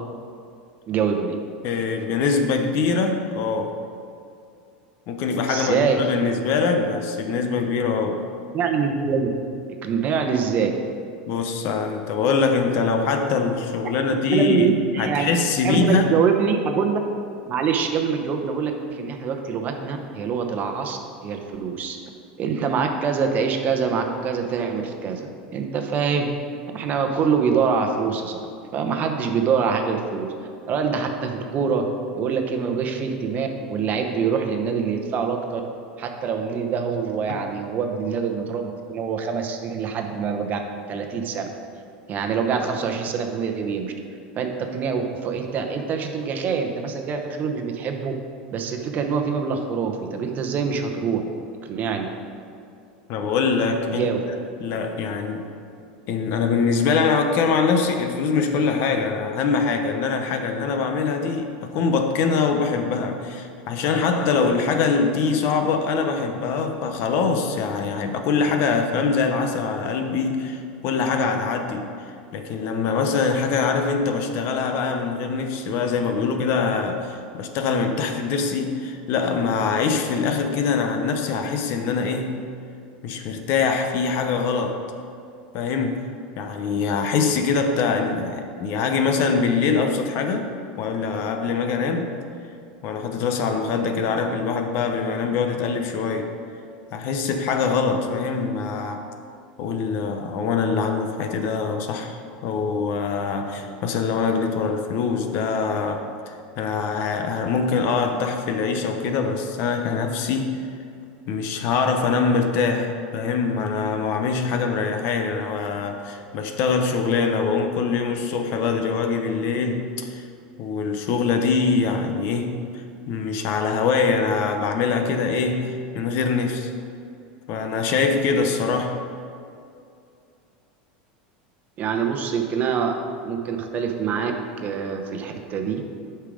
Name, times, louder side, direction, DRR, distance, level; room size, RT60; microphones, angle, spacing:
voice 1, 0.9-1.3 5.5-6.0 8.5-9.3 9.8-10.7 14.3-15.3 15.6-17.0 17.5-22.0 22.4-26.3 26.7-28.4 28.7-30.3 30.7-31.8 32.1-35.6 36.0-40.6 40.9-41.5 42.1-43.9 44.3-48.2 48.5-51.3 51.6-52.0 53.9-54.2 131.8-133.0 133.2-134.3 134.6-135.8, right 6 dB, 35° right, 4 dB, 0.9 m, -24 dB
voice 2, 1.6-3.7 5.1-8.2 11.3-14.7 15.0-16.1 37.3-37.4 53.1-54.1 54.6-55.5 56.1-71.9 72.3-82.4 83.0-84.8 85.5-86.0 86.3-90.5 90.8-92.1 92.8-96.3 96.9-99.0 99.6-110.6 111.3-120.2 120.6-126.7 127.5-129.0, left 5 dB, 55° left, 6 dB, 0.9 m, -23 dB
8.3 x 5.6 x 5.1 m, 2.5 s
supercardioid pair, 120°, 5 cm